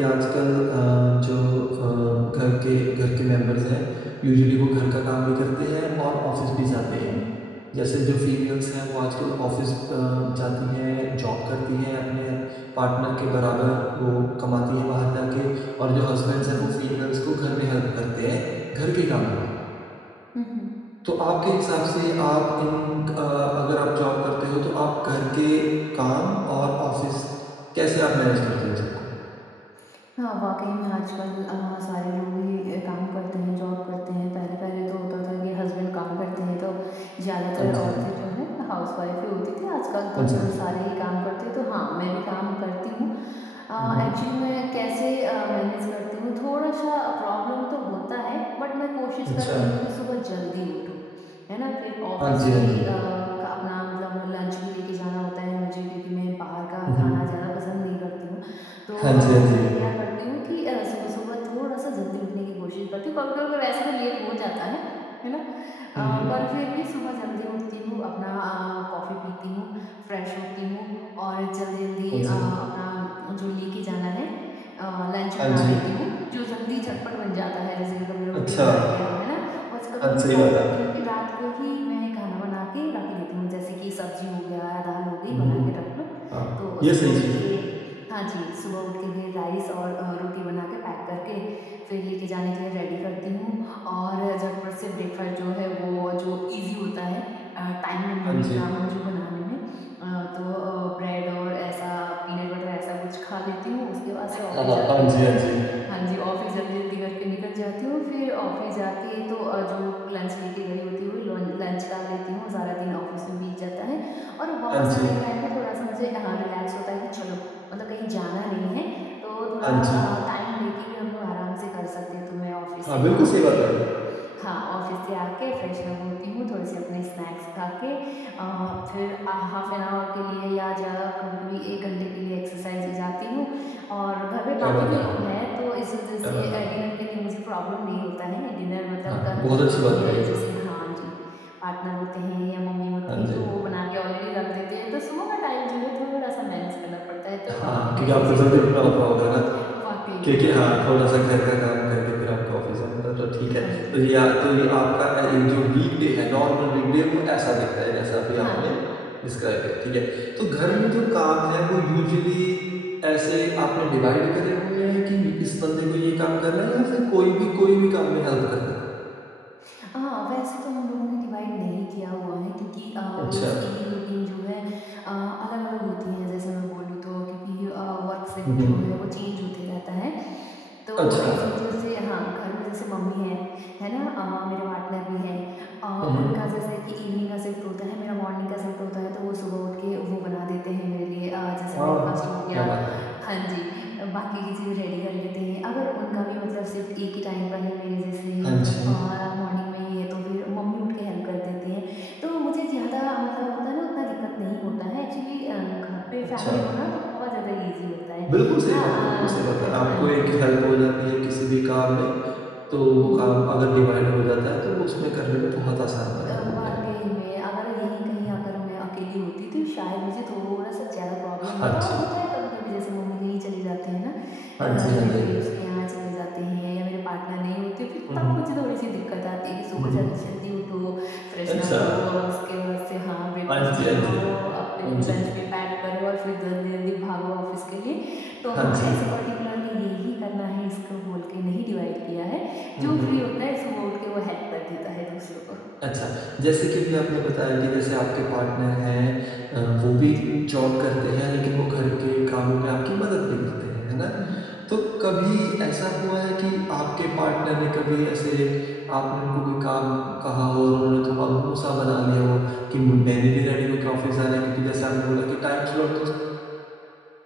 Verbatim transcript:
आजकल जो घर के घर के मेंबर्स हैं यूजुअली वो घर का काम भी करते हैं और ऑफिस भी जाते हैं। जैसे जो फीमेल्स हैं वो आजकल ऑफिस जाती हैं, जॉब करती हैं, अपने पार्टनर के बराबर वो कमाती हैं बाहर जाके, और जो हस्बैंड्स हैं वो फीमेल्स को घर में हेल्प करते हैं घर के कामों में। हुँ, हुँ। तो आपके हिसाब से आप इन अ, अगर आप जॉब करते हो तो आप घर के काम और ऑफिस कैसे आप मैनेज करते हो सबको? हाँ, वाक़ई में आजकल अ, सारे लोग ही काम करते हैं, जॉब करते हैं। पहले-पहले तो होता था कि हस्बैंड काम करते हैं, तो हाँ ज़्यादातर जी। औरतें जो हैं हाउसवाइफ़ ही होती थी। आजकल हाँ तो जी। चलो सारे ही काम करते हैं, तो हाँ, मैं भी काम करती हूँ। हुँ, अ, हुँ। एक्चुअली मैं कैसे अ, मैनेज करती हूँ, थोड़ा-सा प्रॉब्लम तो होता है, बट मैं कोशिश अच्छा। करती हूँ कि सुबह जल्दी उठूँ, है ना? फिर हाँ ऑफ़िस जी, हाँ भी जी। अ, का अपना मतलब लंच भी लेके जाना होता है मुझे, क्योंकि मैं बाहर का हुँ, खाना हुँ। ज़्यादा पसंद नहीं करती हूँ। तो हाँ जी, हाँ अ, मैं क्या जी। करती हूँ कि अ, सुबह-सुबह थोड़ा-सा जल्दी उठने की कोशिश करती हूँ। कभी-कभी वैसे तो लेट हो जाता है, है ना? हुँ, अ, पर हुँ। फिर भी सुबह जल्दी उठती हूँ, अपना अ, कॉफ़ी पीती हूँ, फ्रेश होती हूँ और जल्दी-जल्दी हाँ अ, जी। अपना अम, जो लेके जाना है अ, लंच हाँ बना जी। लेती हूँ, जो जल्दी झटपट बन जाता है। जैसे कि कभी रोटी अच्छा। बना लिया, है ना? और हाँ, कभी-कभी सही क्या बात है। करती हूँ कि रात को ही मैं खाना बना के रख लेती हूँ, जैसे कि सब्ज़ी हो गया या दाल हो गई, हुँ, बना के हुँ। रख लो। हाँ, तो ये सुबह सही उठ चीज़ है। के हाँ जी, सुबह उठ के फिर राइस और अ, रोटी बना के पैक करके फिर लेके जाने के लिए रेडी करती हूँ, और झटपट से ब्रेकफ़ास्ट जो है वो जो ईज़ी होता है, अ, टाइम हाँ कंज्यूमिंग जी। ना हो मुझे बनाने में। अ, तो अ, ब्रेड और ऐसा पीनट बटर ऐसा कुछ खा लेती हूँ, उसके बाद से हाँ, ऑफ़िस हाँ। हाँ जी, हाँ जल्दी-जल्दी जी। हाँ जी, ऑफ़िस जल्दी-जल्दी करके निकल जाती हूँ। फिर ऑफ़िस जाके तो अ, जो लंच लेके गई होती हूँ, लन लंच कर लेती हूँ, सारा दिन ऑफ़िस में बीत जाता है, और हाँ वापस आने के जी। टाइम पे थोड़ा-सा मुझे हाँ, रिलैक्स होता है कि चलो मतलब कहीं जाना नहीं है, तो हाँ थोड़ा जी। अ, टाइम लेके भी हम लोग आराम से कर सकते हैं। तो मैं ऑफ़िस हाँ, से बिल्कुल सही बात आके है। हाँ, ऑफ़िस से आके फ्रेशन अप होती हूँ, थोड़े-से अपने स्नैक्स खा के अ, फिर अ, हाफ़ एन आवर के लिए या ज़्यादा कभी-कभी एक घंटे के लिए एक्सरसाइज़ जाती हूँ, और घर पे क्या बाकी बात भी है! लोग हैं, तो इस वज़ह क्या से बात अ, है! डिनर के लिए मुझे प्रॉब्लम नहीं होता है। डिनर मतलब हाँ, क बहुत अच्छी जो बात मेरे कही। जैसे हाँ जी, पार्टनर होते हैं या मम्मी हाँ होती हैं, तो जी। वो बना के ऑलरेडी रख देते हैं, तो सुबह का टाइम जो है थोड़ा-सा मैनेज करना पड़ता है, तो हाँ, हाँ, क्योंकि मैं आपको ऐसे जल्दी उठना करती हूँ। होता होगा ना? वाक़ई में, क्योंकि हाँ, हाँ। थोड़ा-सा घर का काम करके फिर आपको ऑफ़िस जाना होता है, तो ठीक है। हाँ तो जी। ये आ तो ये आपका अ, एक जो वीकडे है, नॉर्मल वीकडे वो ऐसा दिखता है, जैसा अभी हाँ, आपने डिस्क्राइब किया, ठीक है। तो घर में जो काम है वो यूजुअली ऐसे आपने डिवाइड करे हुए हैं कि इस बंदे को ये काम करना है, या फिर कोई भी कोई भी काम में हेल्प कर देता है? हाँ, वैसे तो हम लोगों ने डिवाइड नहीं किया हुआ है, क्योंकि अ, अच्छा। रोज़ की रूटीन जो है अ, अलग-अलग होती है, जैसे मैं बोलूँ तो, क्योंकि अ, वर्क शिफ्ट हुँ, जो है हुँ। वो चेंज होते रहता है। तो अच्छा। इस वज़ह से हाँ, घर में जैसे मम्मी हैं, है ना? अ, मेरे पार्टनर भी हैं। अ, हुँ, हुँ। उनका जैसे कि इवनिंग का शिफ्ट होता है, मेरा मॉर्निंग का शिफ्ट होता है, तो वो सुबह उठ के वो बना देते हैं मेरे लिए, अ, जैसे हाँ, ब्रेकफ़ास्ट हो क्या गया। बात है! हाँ जी, अ, बाकी की चीज़ें रेडी कर लेते हैं। अगर उनका भी मतलब शिफ्ट एक ही टाइम का है मेरे जैसे ही, हाँ मतलब जी। अ, मॉर्निंग में ही है, तो फिर मम्मी उठ के हेल्प कर देती हैं। तो मुझे ज़्यादा मतलब होता है ना, उतना दिक्कत नहीं होता है एक्चुअली। अ, घर पे अच्छा। फैमिली हो ना, तो बहुत ज़्यादा ईज़ी होता है। बिल्कुल सही हाँ, बात है, बिल्कुल सही बात है। अ, हाँ आपको एक जी। हेल्प हो जाती है किसी भी काम में, तो वो हुँ, हुँ। काम अगर डिवाइड हो जाता है, तो वो उसमें करने में बहुत आसान हो अ, जाता है, ठीक है। वाक़ई में अगर यहीं कहीं अगर मैं अकेली होती तो शायद मुझे थोड़ा-सा ज़्यादा प्रॉब्लम हाँ होता, और जी। होता है कभी-कभी, जैसे मम्मी कहीं चले जाते हैं ना, हाँ अ, जी, हाँ जी। रिलेटिव्स के यहाँ चले जाते हैं, या मेरे पार्टनर नहीं होते, फिर हुँ, तब हुँ। मुझे थोड़ी-सी दिक्कत आती है कि हुँ, सुबह हुँ। जल्दी-जल्दी उठो, फ्रेशन अप अच्छा। हो, और उसके बाद से हाँ, हाँ ब्रेकफ़ास्ट जी, हाँ जी। निकालो, अपने हाँ लिए जी। लंच भी पैक करो, और फिर जल्दी-जल्दी भागो ऑफ़िस के लिए। तो हाँ हाँ, जी। ऐसे पर्टिकुलरली यही करना है इसको बोल के नहीं डिवाइड किया है। हुँ, जो फ्री हुँ। होता है सुबह उठ के वो हेल्प कर देता है दूसरों को। अच्छा, जैसे कि अभी आपने बताया कि जैसे आपके पार्टनर हैं, अ, वो भी जी। जॉब करते हैं, लेकिन वो घर के कामों में आपकी मदद भी करते हैं, है ना? हुँ, हुँ। तो कभी ऐसा हुआ है कि आपके पार्टनर ने कभी ऐसे आपने उनको कोई काम कहा हो और उन्होंने थोड़ा मुँह सा बना लिया हो कि म मैंने भी रेडी होके ऑफ़िस जाना है, क्योंकि जैसे आपने बोला कि टाइम स्लॉट तो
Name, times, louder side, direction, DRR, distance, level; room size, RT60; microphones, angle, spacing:
voice 1, 0.0-7.1 7.7-18.4 18.7-19.5 21.0-25.7 25.9-27.3 27.7-29.1 37.6-38.1 40.2-40.5 43.8-44.1 49.3-49.7 52.2-52.9 56.9-57.2 59.0-59.7 65.9-66.3 72.1-72.5 75.4-75.8 78.3-78.9 80.0-80.7 85.3-85.7 86.3-86.5 86.8-87.5 98.2-98.7 104.3-105.6 114.7-115.2 119.6-120.1 122.8-123.8 134.6-135.1 136.2-136.7 139.1-140.3 143.1-143.5 147.5-149.5 150.2-158.8 159.2-162.6 163.0-168.8 173.2-173.6 178.4-178.9 181.0-181.4 186.0-186.4 191.7-192.1 192.5-192.9 198.4-199.0 206.2-206.7 208.3-212.3 212.7-216.8 221.4-222.0 224.6-225.4 228.1-228.4 229.8-230.1 231.5-232.0 233.5-234.3 234.8-235.2 238.5-239.0 242.8-243.2 245.8-254.1 254.7-266.1, right 1 dB, 40° right, -3 dB, 1.5 m, -22 dB
voice 2, 6.9-7.2 16.4-16.7 20.3-20.7 29.8-64.8 65.2-74.3 74.5-105.1 105.7-117.4 117.7-123.6 124.1-148.9 149.5-150.8 153.5-154.0 158.4-158.6 160.7-160.9 169.6-208.3 208.7-210.4 213.0-213.3 216.3-227.9 228.1-245.6 247.1-247.3 250.0-250.1 254.1-254.4, equal, 25° left, -3 dB, 1.5 m, -29 dB
14.5 x 7.0 x 3.5 m, 2.9 s
wide cardioid pair, 55°, 11 cm